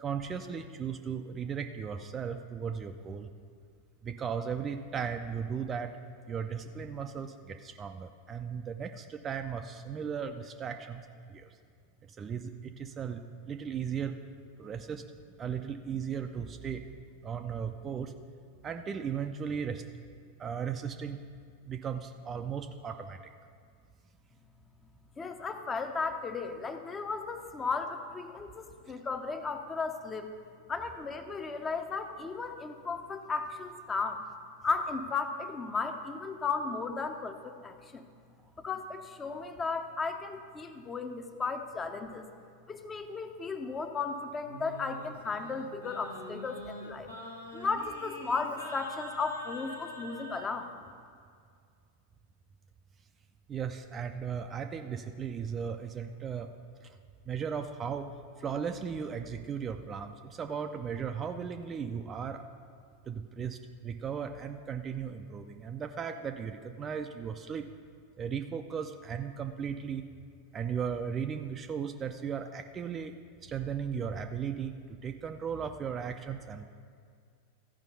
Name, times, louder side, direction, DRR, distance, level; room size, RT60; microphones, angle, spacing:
voice 1, 0.0-3.3 4.0-5.9 6.3-11.5 12.1-14.2 14.6-15.1 15.4-16.9 17.2-18.1 18.6-19.8 20.4-21.2 21.7-23.2 53.5-56.5 56.8-56.9 57.3-58.1 58.4-62.4 63.1-67.7 68.2-70.0 70.5-73.1 73.4-76.7, right 7 dB, 25° right, 6 dB, 0.4 m, -36 dB
voice 2, 25.2-30.3 30.7-34.2 34.6-38.0 38.6-42.2 42.7-47.1 47.5-50.7, left 4 dB, 20° left, 7 dB, 0.7 m, -35 dB
Singing, 44.4-50.5, left 1 dB, 80° left, 1.2 m, -45 dB
14.0 x 5.1 x 5.4 m, 2.2 s
figure-of-eight pair, 90°, 0 cm